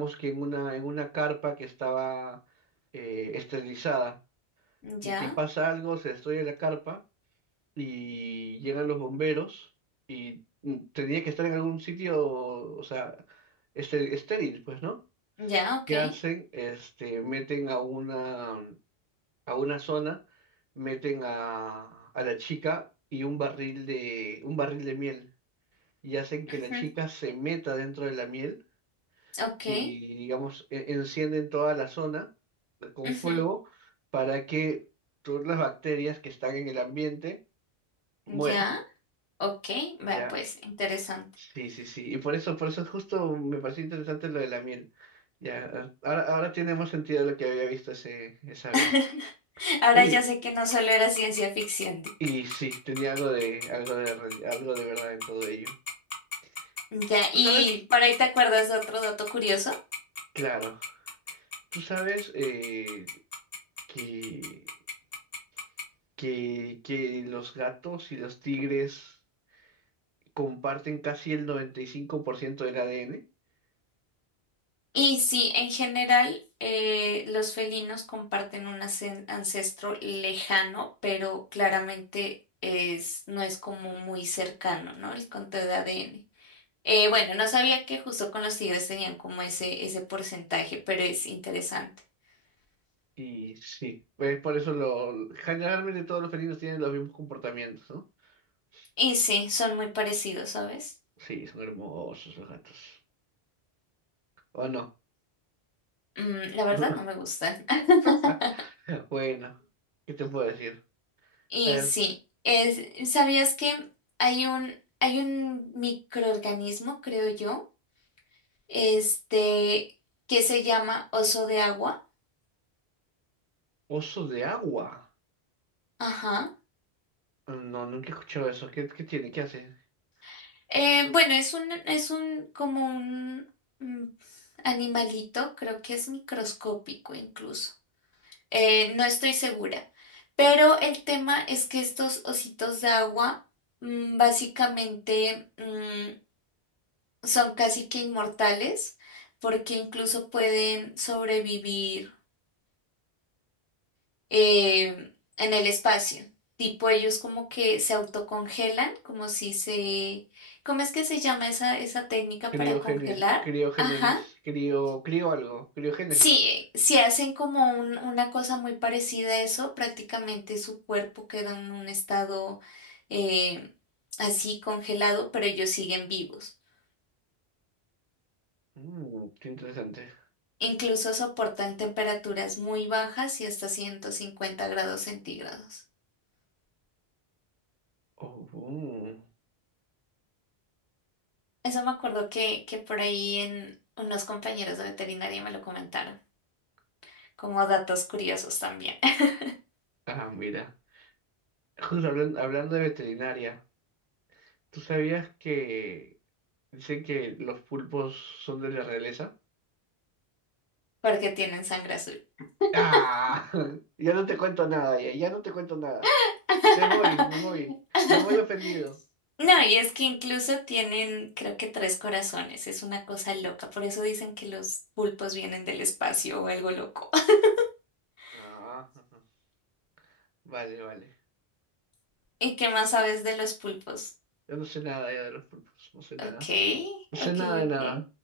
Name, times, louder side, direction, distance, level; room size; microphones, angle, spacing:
voice 1, 0.0-2.4 2.9-4.2 5.0-7.0 7.8-9.7 10.1-10.4 10.6-13.4 13.8-15.0 15.4-15.5 15.9-18.7 19.5-20.2 20.8-22.9 23.1-25.3 26.0-28.6 29.7-32.3 32.8-34.8 35.2-37.4 38.3-38.6 40.0-40.3 41.4-48.9 49.9-50.2 52.2-55.7 56.6-56.7 57.3-57.7 60.3-61.0 61.7-63.1 63.9-64.5 66.2-69.2 70.4-73.2 93.2-93.9 94.2-98.0 98.7-98.9 101.2-103.0 104.5-104.9 106.7-107.0 108.3-109.5 110.1-110.8 111.7-111.9 123.9-125.1 127.5-129.7 162.5-164.1 164.5-166.3 178.8-180.2 188.2-189.2 200.1-200.7 200.9-201.1 201.8-203.6 204.4-206.1 206.7-209.3 212.7-216.1 216.8-217.7 218.1-219.0 228.3-228.9 230.5-231.1 234.5-235.4 235.8-236.5 237.1-238.1, right 4 dB, 55° right, 0.7 m, -32 dB
voice 2, 4.8-5.3 15.4-16.1 26.7-26.9 29.3-29.9 33.0-33.4 38.3-38.8 39.4-41.2 48.7-49.3 49.6-52.1 56.9-59.7 74.9-82.3 82.6-86.1 86.4-86.5 86.8-91.9 99.0-100.9 106.2-108.1 108.4-108.5 111.5-112.1 112.4-113.8 114.2-114.7 115.0-117.6 118.7-119.8 120.3-122.0 126.0-126.5 130.2-133.4 133.8-134.1 134.6-136.7 137.1-137.7 138.5-143.3 143.8-146.1 147.2-152.1 154.3-155.0 155.4-156.2 156.6-158.1 158.3-163.4 163.8-164.2 166.1-171.0 171.3-173.7 174.2-176.5 180.6-185.8 191.6-193.7 194.0-196.1 197.4-199.5 211.0-212.1 216.0-216.8 217.0-218.8 219.4-226.9 227.1-227.5 228.2-228.5 232.4-234.1 236.2-238.0, left 3 dB, 85° left, 1.4 m, -27 dB
Tick-tock, 50.7-65.8, left 4 dB, 65° left, 1.1 m, -36 dB
5.8 x 2.7 x 2.3 m
omnidirectional pair, 1.1 m